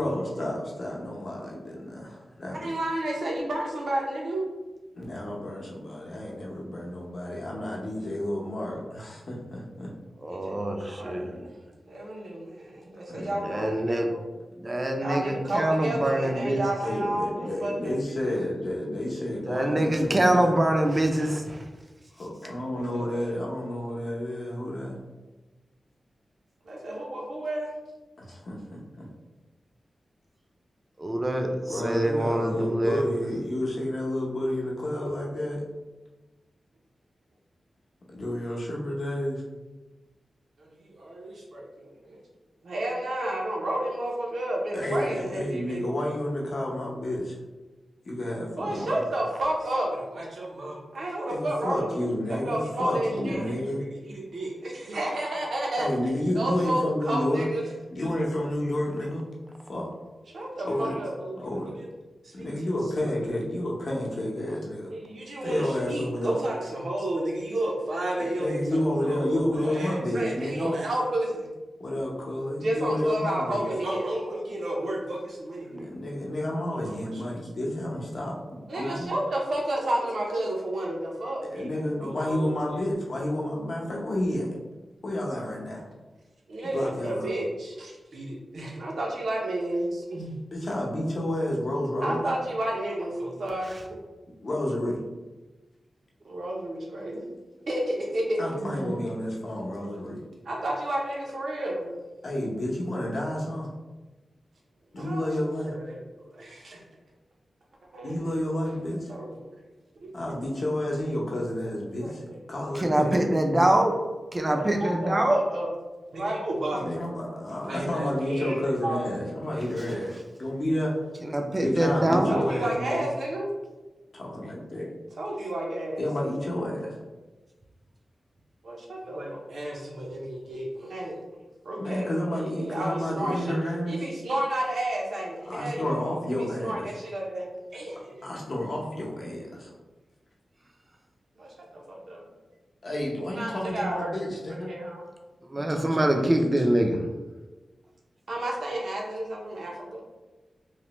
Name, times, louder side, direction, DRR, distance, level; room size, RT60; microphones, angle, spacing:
voice 1, 0.0-2.7 5.0-9.9 10.8-11.0 13.1-13.7 16.8-20.7 22.2-25.0 28.2-29.1 31.7-35.6 38.1-39.4 44.7-47.4 48.1-49.0 51.3-53.8 55.7-57.5 57.9-59.3 59.7-59.9 60.6-60.9 61.4-61.7 62.3-64.9 65.4-66.4 68.2-70.7 71.8-73.7 75.6-78.3 78.7-79.1 81.5-84.5 85.0-85.8 86.7-87.3 90.5-92.3 94.4-95.0 98.4-100.2 102.2-103.7 104.9-105.7 108.0-109.1 110.1-112.2 112.5-113.2 116.8-120.9 121.6-123.0 124.1-124.9 126.0-127.0 131.7-134.0 135.5-136.8 138.2-139.7 142.8-144.8 145.6-146.5, left 1 dB, 55° left, -2 dB, 0.7 m, -30 dB
voice 2, 2.5-4.4 10.3-11.3 11.8-14.2 15.0-18.0 22.7-23.3 26.6-27.7 40.6-42.2 42.6-45.8 48.5-52.0 52.3-55.9 56.3-57.7 60.3-61.9 62.2-62.5 62.9-63.1 64.9-71.5 72.6-75.9 76.7-77.2 78.7-82.8 86.5-90.3 92.0-93.7 96.2-97.3 97.7-98.4 100.4-101.9 105.0-105.3 105.7-106.8 107.9-108.3 109.1-109.5 110.0-110.1 112.0-112.4 114.5-115.7 116.1-116.9 117.6-119.1 122.3-123.5 125.2-126.0 128.6-131.2 131.6-132.1 132.5-133.6 133.9-136.0 136.4-138.3 141.4-141.5 141.9-142.2 143.4-144.1 144.5-145.1 148.3-150.0, right 1 dB, 75° right, -2 dB, 0.6 m, -31 dB
voice 3, 10.2-11.5 13.4-14.1 14.6-16.6 19.5-21.7 31.0-33.1 48.8-48.9 98.6-98.9 112.8-114.0 114.3-115.5 121.3-122.4 145.5-146.9, right 1 dB, 25° right, 4 dB, 0.4 m, -24 dB
3.1 x 2.1 x 2.9 m, 1.2 s
wide cardioid pair, 100°, 0 cm